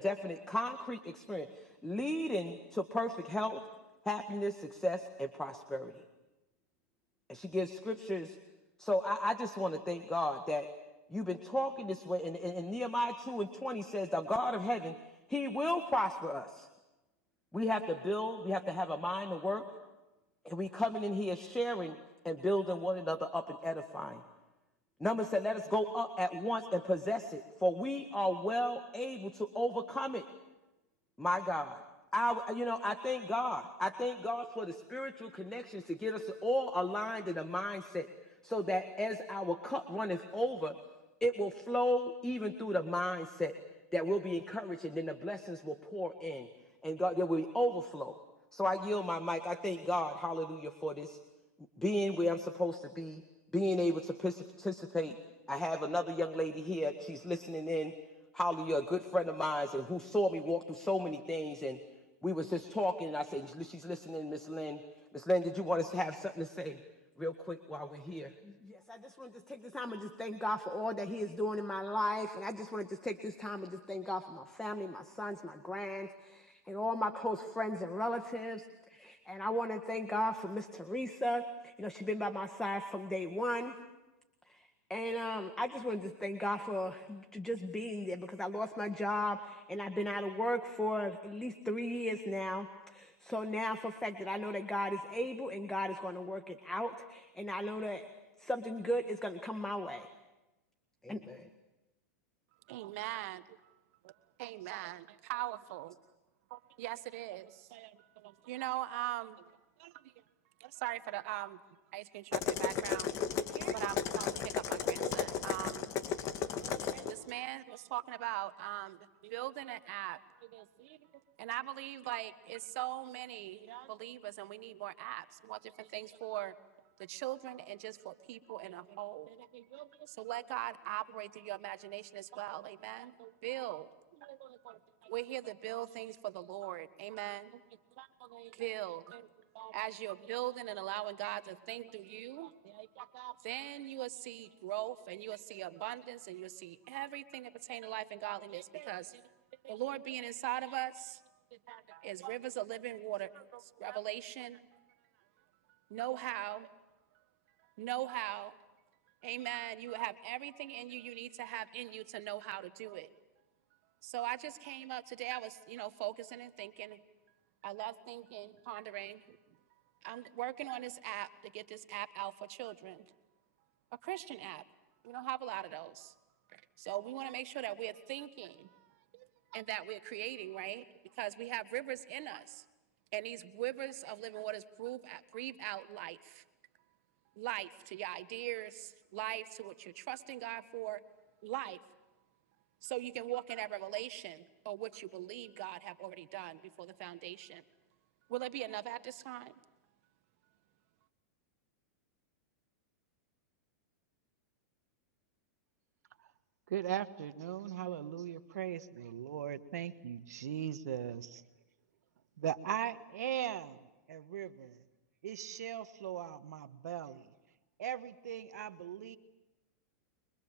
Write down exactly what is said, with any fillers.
definite concrete experience leading to perfect health, happiness, success, and prosperity. And she gives scriptures. So I, I just want to thank God that you've been talking this way. And, and, and Nehemiah two and twenty says, the God of heaven, he will prosper us. We have to build. We have to have a mind to work. And we coming in here sharing and building one another up and edifying. Numbers said, let us go up at once and possess it, for we are well able to overcome it. My God. I, you know, I thank God. I thank God for the spiritual connections to get us all aligned in a mindset so that as our cup runneth over, it will flow even through the mindset that we'll be encouraged, and then the blessings will pour in and God, there will be overflow. So I yield my mic. I thank God, hallelujah, for this being where I'm supposed to be, being able to participate. I have another young lady here. She's listening in. Hallelujah, a good friend of mine and who saw me walk through so many things. And we was just talking, and I said, she's listening, Miss Lynn. Miss Lynn, did you want us to have something to say real quick while we're here? Yes, I just want to just take this time and just thank God for all that he is doing in my life. And I just want to just take this time and just thank God for my family, my sons, my grands, and all my close friends and relatives. And I want to thank God for Miss Teresa. You know, she's been by my side from day one. And um, I just want to just thank God for just being there, because I lost my job and I've been out of work for at least three years now. So now for the fact that I know that God is able and God is going to work it out, and I know that something good is going to come my way. Amen. Amen. Amen. Powerful. Yes, it is. You know, um, sorry for the um, ice cream truck in the background, but I'm going to pick up my grandson. Um, this man was talking about um, building an app, and I believe like it's so many believers, and we need more apps, more different things for the children and just for people in a whole. So let God operate through your imagination as well. Amen. Build. We're here to build things for the Lord. Amen. Build. As you're building and allowing God to think through you, then you will see growth, and you will see abundance, and you'll see everything that pertains to life and godliness, because the Lord being inside of us is rivers of living water, revelation, know-how, know-how. Amen. You have everything in you you need to have in you to know how to do it. So I just came up today. I was, you know, focusing and thinking. I love thinking, pondering. I'm working on this app to get this app out for children, a Christian app. We don't have a lot of those. So we want to make sure that we're thinking and that we're creating, right? Because we have rivers in us, and these rivers of living waters breathe out, breathe out life. Life to your ideas, life to what you're trusting God for, life. So you can walk in that revelation or what you believe God have already done before the foundation. Will there be another at this time? Good afternoon. Hallelujah. Praise the Lord. Thank you, Jesus. The I am a river. It shall flow out my belly. Everything I believe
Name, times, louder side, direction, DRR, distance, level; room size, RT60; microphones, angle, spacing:
voice 1, 0.0-3.6 4.1-6.0 7.3-8.4 8.8-10.7 11.1-15.0 15.3-16.7 17.5-19.7 20.4-22.0 22.2-24.2 25.0-30.3 31.2-31.8 32.1-40.8 41.2-43.5 43.9-46.5 46.8-48.2 48.5-51.2 51.8-53.2 53.5-55.2 55.5-57.9 58.3-61.8 62.2-64.8 65.1-66.8 67.2-83.7 84.5-98.1 98.4-100.1 101.0-101.5, left 1 dB, 5° left, 7 dB, 1.9 m, -35 dB
voice 2, 102.7-103.7 104.0-104.1 104.4-105.9 106.5-109.4 109.8-110.1 110.6-111.6 111.9-113.1 113.5-115.9 116.6-126.5 127.0-133.9 134.2-137.6 138.0-139.3 139.5-149.2 149.6-151.2 151.5-154.8 155.9-156.7 157.8-158.6 159.2-163.1 164.0-167.0 167.6-169.4 170.0-173.0 174.0-174.6 175.0-176.1 176.5-178.8 179.1-180.8 181.1-182.6 183.1-186.4 187.4-191.0 191.4-191.8 192.8-197.6 198.3-199.5, right 17 dB, 60° right, 11 dB, 1.5 m, -41 dB
sound 1, 112.3-117.1, left 7 dB, 40° left, 2.1 m, -34 dB
voice 3, 206.7-211.4 212.4-214.9 215.2-217.3 217.8-219.2, right 10 dB, 80° right, 11 dB, 1.4 m, -39 dB
30.0 x 24.0 x 7.4 m, 1.0 s
hypercardioid pair, 115°, 9 cm